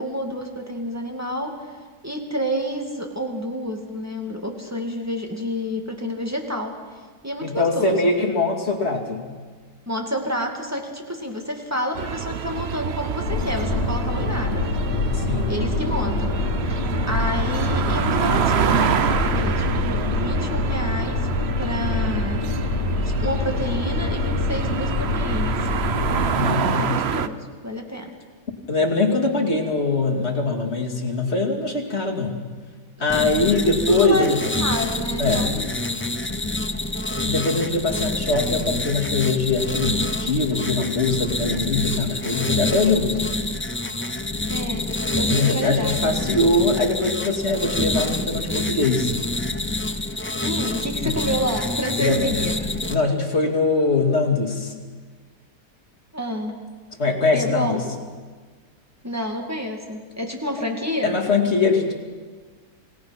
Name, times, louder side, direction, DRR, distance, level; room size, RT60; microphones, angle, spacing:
voice 1, 0.0-1.5 2.0-6.7 7.2-8.1 9.9-14.6 15.5-16.4 16.7-16.8 17.1-21.2 21.6-22.4 23.1-25.7 26.8-27.4 27.6-28.2 33.0-33.4 33.9-35.6 44.5-46.3 50.4-52.6 56.1-56.6 57.3-57.8 59.0-61.1, equal, 10° right, 2 dB, 2.3 m, -29 dB
voice 2, 7.4-9.3 15.1-15.5 26.3-27.0 28.7-32.4 33.0-34.4 35.2-35.6 37.3-43.2 45.3-49.1 51.0-51.2 52.0-52.5 52.9-54.7 57.0-57.8 61.0-61.9, left 3 dB, 40° left, 1 dB, 2.8 m, -22 dB
sound 1, 11.9-27.3, right 8 dB, 55° right, 0.8 m, -27 dB
Inside Car on Motorway, 13.2-26.3, left 3 dB, 80° left, 2.2 m, -25 dB
sound 2, 33.1-52.9, left 2 dB, 20° left, 0.3 m, -27 dB
28.5 x 18.0 x 6.0 m, 1.4 s
omnidirectional pair, 1.8 m